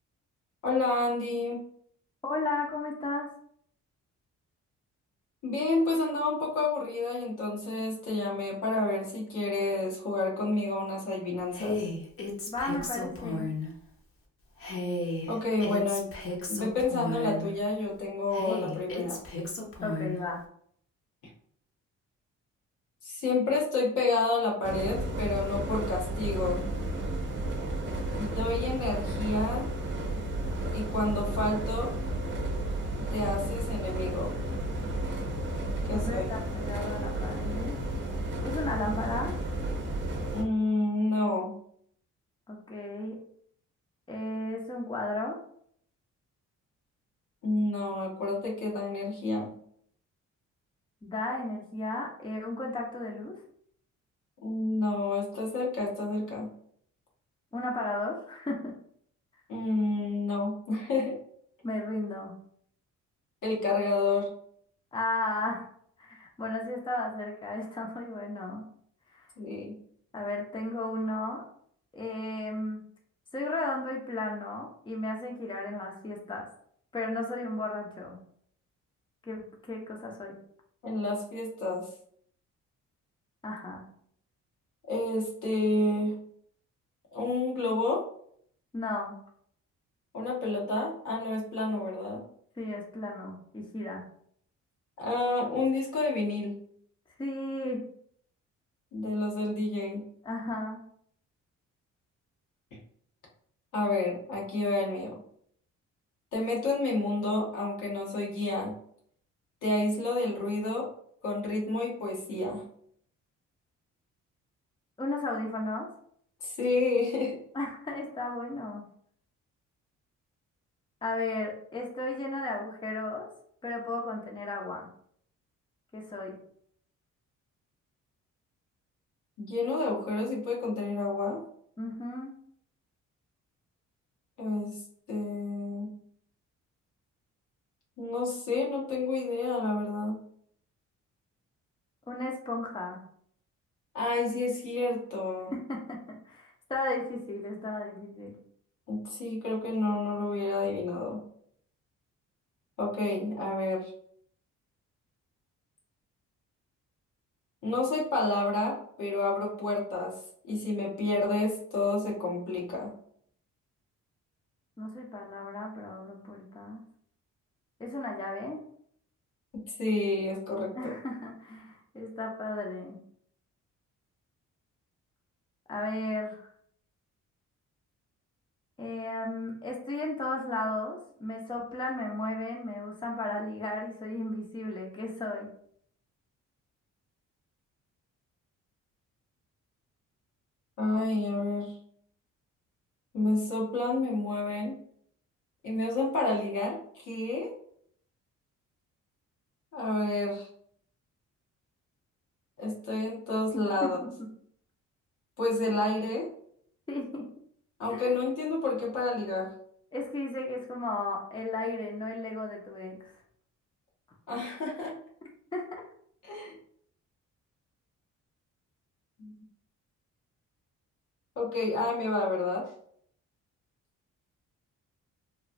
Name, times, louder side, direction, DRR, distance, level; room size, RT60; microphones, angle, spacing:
voice 1, 0.6-1.6 5.4-11.9 15.3-16.1 16.5-19.2 23.0-26.6 28.2-29.7 30.7-31.9 33.1-34.3 35.9-36.2 40.3-41.6 47.4-49.5 54.4-56.5 59.5-61.2 63.4-64.3 69.4-69.8 80.8-81.8 84.9-86.1 87.1-88.0 90.1-92.2 95.0-96.6 98.9-100.0 103.7-105.1 106.3-108.7 109.6-110.9 111.2-112.6 116.4-117.4 129.4-131.4 134.4-134.8 135.1-135.9 138.0-140.2 143.9-145.5 148.9-151.2 152.8-153.9 157.6-160.1 160.4-162.9 169.8-170.9 190.8-191.7 193.1-194.8 195.6-197.5 199.7-200.5 202.6-204.0 205.4-206.3 207.8-209.5 214.3-214.9 216.2-216.6 219.2-219.3 221.4-222.7, left 2 dB, 80° left, -3 dB, 1.2 m, -30 dB
voice 2, 2.2-3.3 12.5-13.5 19.8-20.4 35.9-37.8 38.4-39.4 42.5-43.2 44.1-45.4 51.0-53.4 57.5-58.7 61.6-62.3 64.9-65.7 66.0-68.6 69.1-69.3 70.1-71.4 71.9-72.8 73.3-76.5 76.9-78.2 79.2-80.3 83.4-83.8 88.7-89.2 92.6-94.0 97.2-97.8 100.2-100.8 115.0-115.9 117.5-118.9 121.0-123.3 123.6-124.9 125.9-126.4 131.8-132.3 142.1-143.0 145.5-148.4 164.8-166.8 167.8-168.6 170.7-173.0 175.7-176.5 178.8-185.5 203.5-203.6 206.9-207.2 207.9-208.2 209.9-213.1 215.5-215.8, left 2 dB, 15° left, 0 dB, 0.7 m, -34 dB
Female speech woman speaking, 11.5-13.7 14.6-17.5 18.3-20.2, left 2 dB, 50° left, 0.9 m, -34 dB
sound 1, 24.6-40.4, right 1 dB, 40° right, 0.7 m, -32 dB
3.1 x 2.3 x 2.5 m, 0.63 s
cardioid pair, 90°, 30 cm